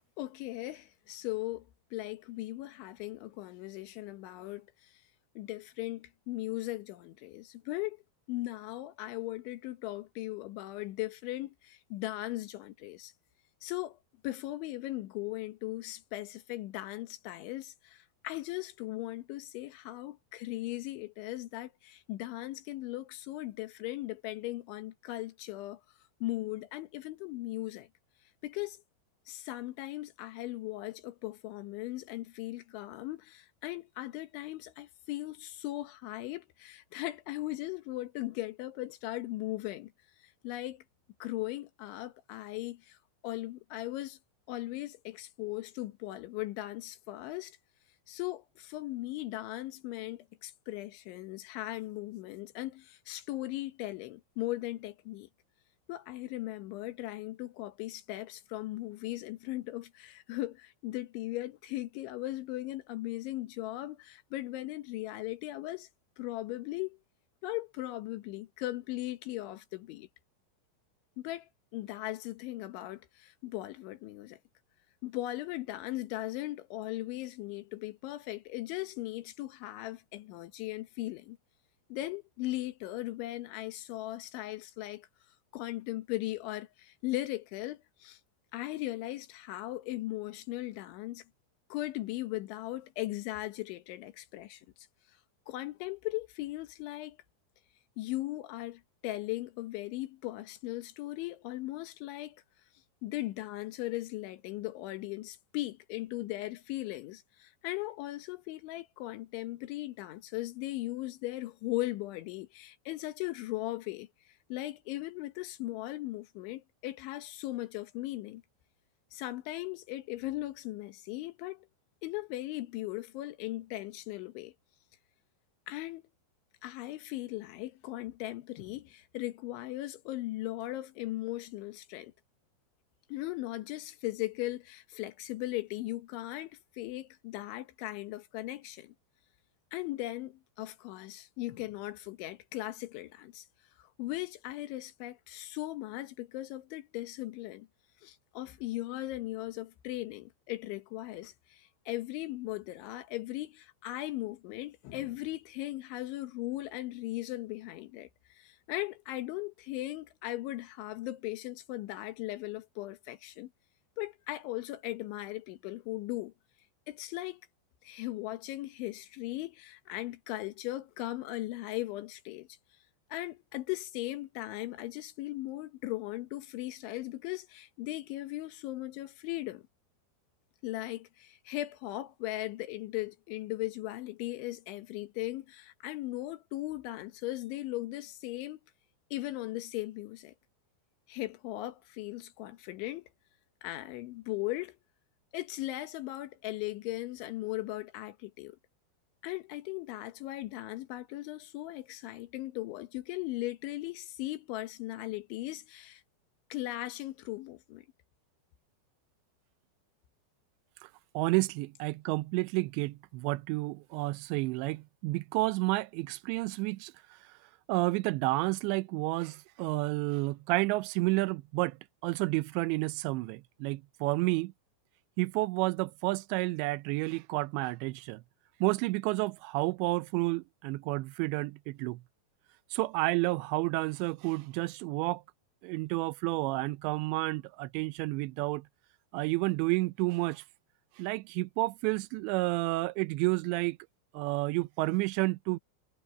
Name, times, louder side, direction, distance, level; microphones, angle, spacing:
voice 1, 0.2-1.6 1.9-4.7 5.4-8.0 8.3-13.1 13.6-14.0 14.2-25.8 26.2-27.9 28.4-28.8 29.3-39.9 40.4-40.8 41.2-43.0 43.2-44.2 44.5-47.5 48.1-55.3 55.9-65.9 66.2-67.0 67.4-70.1 71.2-74.4 75.0-81.4 81.9-85.1 85.5-88.2 88.5-91.2 91.7-94.6 95.5-97.2 98.0-102.4 103.0-114.1 114.5-118.4 119.1-121.7 122.0-124.5 125.7-126.0 126.6-132.1 133.1-138.9 139.7-143.5 144.0-147.7 148.0-158.1 158.4-163.5 164.0-166.3 166.9-167.4 167.9-172.5 173.1-179.7 180.6-188.6 189.1-190.3 191.1-193.1 193.6-194.8 195.3-198.6 199.2-206.0 206.5-207.9, left 17 dB, 90° left, 3.7 m, -38 dB
voice 2, 211.2-216.9 217.7-221.8 222.0-224.5 225.2-228.2 228.6-232.0 232.7-235.2 235.6-238.6 239.1-240.4 241.0-243.8 244.1-245.6, right 21 dB, 85° right, 2.7 m, -30 dB
omnidirectional pair, 5.3 m